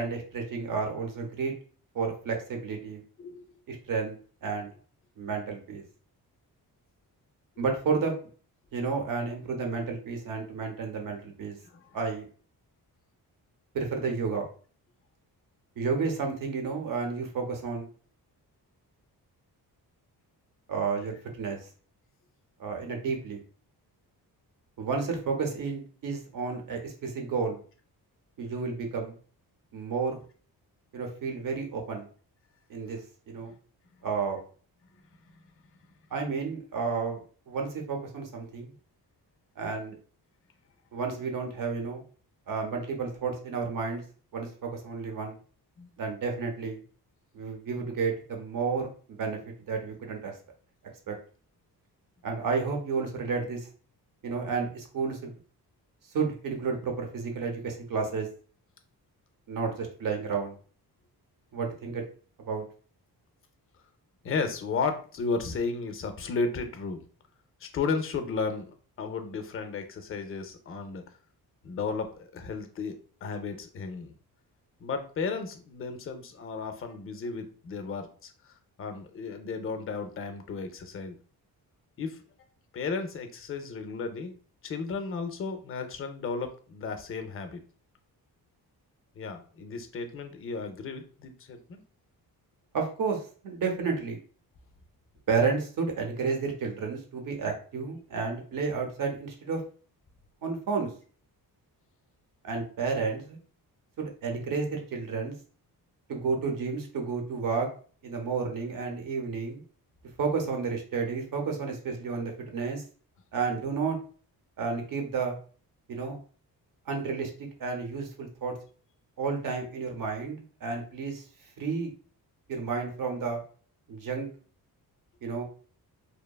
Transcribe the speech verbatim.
and stretching are also great for flexibility, strength, and mental peace. But for the you know and improve the mental peace and to maintain the mental peace, I prefer the yoga. Yoga is something you know, and you focus on uh, your fitness uh, in a deeply. Once your focus in is on a specific goal, you will become more, you know, feel very open in this, you know. Uh, I mean, uh, once we focus on something, and once we don't have, you know, uh, multiple thoughts in our minds, once focus only one, then definitely we, we would get the more benefit that we couldn't expect. expect. And I hope you also relate this, you know, and schools should, should include proper physical education classes, not just playing around. What do you think it about? Yes, what you are saying is absolutely true. Students should learn about different exercises and develop healthy habits in. But parents themselves are often busy with their works and eh, they don't have time to exercise. If parents exercise regularly, children also naturally develop the same habit. Yeah, in this statement, you agree with this statement? Of course, definitely. Parents should encourage their children to be active and play outside instead of on phones. And parents should encourage their children to go to gyms, to go to work in the morning and evening, to focus on their studies, focus on especially on the fitness, and do not and keep the you know unrealistic and useful thoughts all time in your mind, and please free your mind from the junk, you know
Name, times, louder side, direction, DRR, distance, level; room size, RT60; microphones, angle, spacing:
voice 1, 0.0-1.5 1.9-3.0 3.7-4.2 4.4-4.7 5.2-5.8 7.6-8.1 8.7-11.6 11.9-12.2 13.7-14.4 15.8-17.9 20.7-21.6 22.6-23.4 24.8-27.6 28.4-29.1 29.7-30.2 30.9-32.1 32.7-33.0 33.3-33.5 34.0-34.4 36.1-38.7 39.6-39.9 40.9-42.0 42.5-44.0 44.3-45.4 46.0-46.8 47.3-49.4 49.7-50.3 51.1-51.2 52.2-53.7 54.2-55.3 56.1-58.3 59.5-60.6 61.5-62.0 62.4-62.6 92.7-94.2 95.3-99.6 100.4-100.9 102.4-103.4 104.0-105.3 106.1-107.7 108.0-109.6 110.2-112.8 113.3-114.0 114.6-115.4 115.9-116.2 116.9-118.5 119.2-121.2 121.6-121.9 122.5-123.4 123.9-124.3 125.2-125.4, right 5 dB, 55° right, 3 dB, 0.7 m, -31 dB
voice 2, 64.2-67.1 67.6-68.7 69.0-71.0 71.6-72.9 73.2-74.1 74.8-78.3 78.8-81.2 82.0-82.2 82.7-84.3 84.6-87.6 89.2-91.8, left 4 dB, 35° left, 7 dB, 0.4 m, -34 dB
2.8 x 2.2 x 2.2 m, 0.42 s
wide cardioid pair, 125°, 39 cm